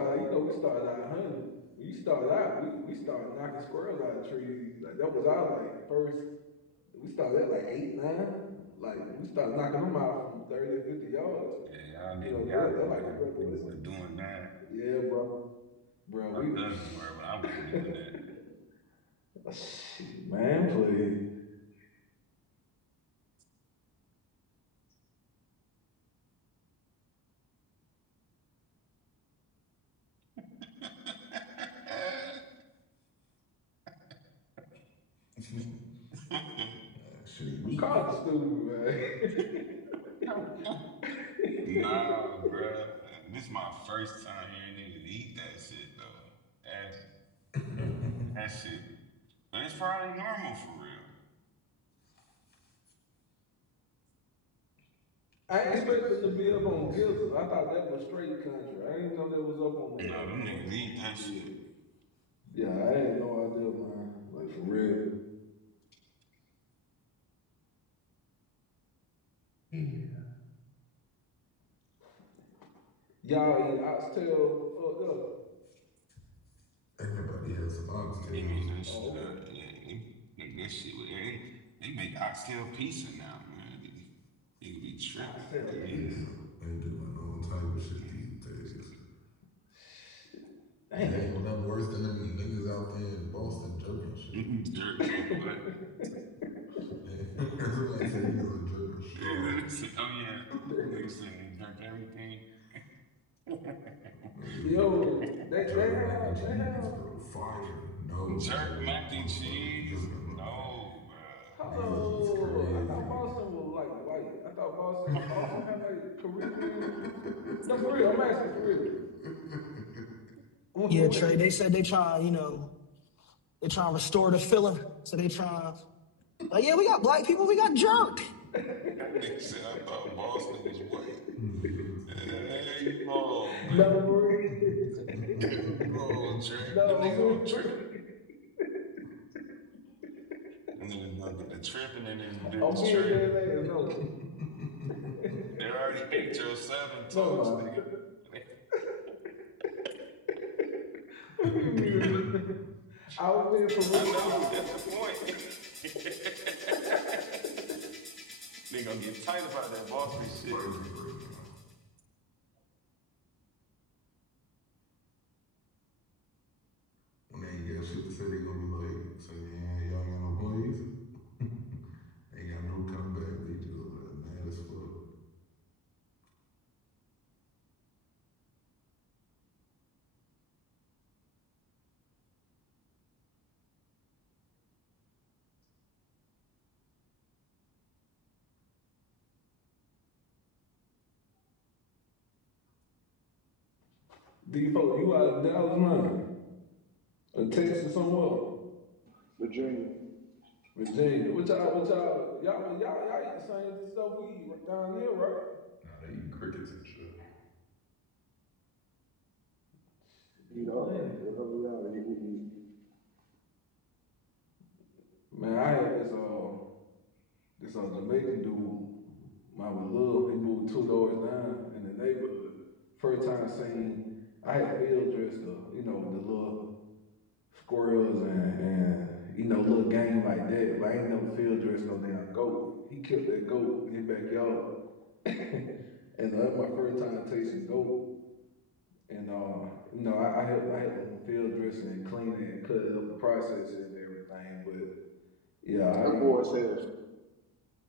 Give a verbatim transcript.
you know, we started out hunting. We started out, we, we started knocking squirrels out of trees. Like, that was our, like, first, we started at, like, eight, nine. Like, we started knocking them out from thirty, fifty yards. Yeah, y'all niggas got it. Like, we was doing that. Yeah, bro. Bro, my we cousins were, but I wasn't doing that. Shit, man, please. We caught the stupid, man. Nah, bro. This is my first time hearing niggas eat that shit, though. That, that shit. But it's probably normal for real. I ain't expected to be up on Gilson. I thought that was straight country. I didn't know that was up on the. No, them niggas eat that shit. Yeah, I had no idea, man. Like, for real. Y'all eat oxtail fucked up. Everybody has some oxtail. They make that shit, oh. uh, yeah, they make that shit with they, they make oxtail pizza now, man. They, they could be tripping. They ain't doing all type of shit these days. Ain't ain't nothing worse than them niggas out there in Boston jerking shit. Jerking, but. That's what I said, niggas are jerking shit. Oh, yeah. Niggas say they jerk everything. Yo, they, they have, they have fire. No. Jerk mac and cheese. No, bro. Oh, I thought Boston was like white. I thought Boston, Boston had like Caribbean. No, for real, I'm asking for real. Yeah, Trey, they said they try, you know, they try to restore the feeling. So they try, like, yeah, we got black people, we got jerk. They said, I thought Boston was white. Hey, Mo, man. No, Mo, Trey. No, nigga, Trey. Nigga, tripping in this bitch, Trey. No. They already ate your seven toes, no, nigga. I was there for real. No, that's the point. They gonna get tight about that Boston shit. When they ain't got shit to say, they gonna be like, say, yeah, y'all got no plays. Ain't got no comeback. They just like, mad as fuck. D-Folk, you out of Dallas, man? Or Texas somewhere? Virginia. Virginia. What y'all, what y'all, y'all, y'all, y'all eat the same stuff we eat down here, right? Nah, they eat crickets and shit. You know, man, I had this, uh, this uh, Jamaican dude, my love, he moved two doors down in the neighborhood. First time seeing, I had field dressed up, you know, the little squirrels and, and you know, little game like that. But I ain't never field dressed no damn goat. He killed that goat in his backyard. And that was my first time tasting goat. And, uh, you know, I, I had I had them field dressing and clean it and cut it up and process it and everything. But, yeah. That boy said,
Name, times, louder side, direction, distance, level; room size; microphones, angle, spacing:
voice 1, 0.0-1.4 1.8-6.1 6.9-8.4 8.8-11.5 12.2-13.6 14.7-15.3 16.1-17.1 17.4-17.8 19.4-21.1 37.8-39.4 41.0-41.9 55.5-60.6 60.9-61.4 62.5-65.0 72.0-72.1 73.2-75.2 78.9-79.4 85.2-86.3 89.7-90.3 90.9-91.2 95.0-95.2 96.0-96.1 96.4-96.9 100.7-100.9 104.6-106.9 111.5-116.9 117.7-118.9 120.7-121.3 128.5-129.2 133.4-134.4 134.6-135.4 136.7-137.7 138.6-138.7 142.3-144.0 145.2-145.6 146.1-146.2 147.1-147.8 148.7-148.8 150.6-150.7 151.1-152.4 152.9-154.0 156.9-157.0 194.5-196.1 197.3-198.4 200.8-205.4 210.5-211.1 215.3-216.6 217.6-218.8 219.2-222.5 223.0-224.0 224.4-226.5 227.5-232.6 232.9-234.6 235.2-235.6 236.2-237.9 239.1-244.9 245.6-246.3, left 5 dB, 60° left, 3.8 m, -31 dB
voice 2, 11.7-14.5 16.3-18.1 30.8-32.4 36.1-36.8 40.2-40.8 41.6-46.3 46.6-47.1 48.3-48.8 49.5-51.1 60.0-61.5 78.3-80.0 80.4-81.4 81.8-84.1 84.6-86.3 88.0-88.2 94.3-95.6 99.1-100.4 100.9-102.4 102.7-102.8 103.5-103.7 104.0-104.6 108.3-111.6 115.3-115.5 129.0-131.2 132.1-133.9 135.4-137.7 140.8-143.2 143.8-144.0 145.6-147.8 148.3-148.4 149.1-149.2 151.8-152.2 153.1-153.2 153.9-154.6 154.9-155.9 156.2-157.0 158.7-160.6, right 5 dB, 75° right, 2.8 m, -38 dB
voice 3, 37.1-37.8 47.5-48.3 56.5-57.2 69.7-70.2 77.0-78.7 85.9-86.3 86.6-88.9 90.9-94.4 96.9-99.5 102.5-102.8 104.3-104.9 105.7-110.7 111.6-113.2 115.1-115.5 116.4-120.0 126.4-126.5 127.9-128.0 129.7-129.8 131.4-132.0 133.7-133.8 134.5-134.8 135.1-135.4 135.8-136.4 143.1-143.2 143.6-143.7 144.4-145.4 151.4-151.5 151.9-152.0 152.4-152.5 160.1-161.5 167.3-170.8 171.4-171.5 171.9-172.0 172.3-174.9 205.8-207.3, left 1 dB, 25° left, 6.6 m, -37 dB
voice 4, 120.9-122.7 123.6-125.7 126.5-128.3, left 8 dB, 45° left, 0.9 m, -26 dB
sound 1, 153.7-161.7, equal, ahead, 6.7 m, -42 dB
voice 5, 199.4-199.9 210.5-212.4 246.0-246.8, right 2 dB, 25° right, 3.4 m, -32 dB
26.0 x 17.5 x 6.1 m
wide cardioid pair, 165°, 40 cm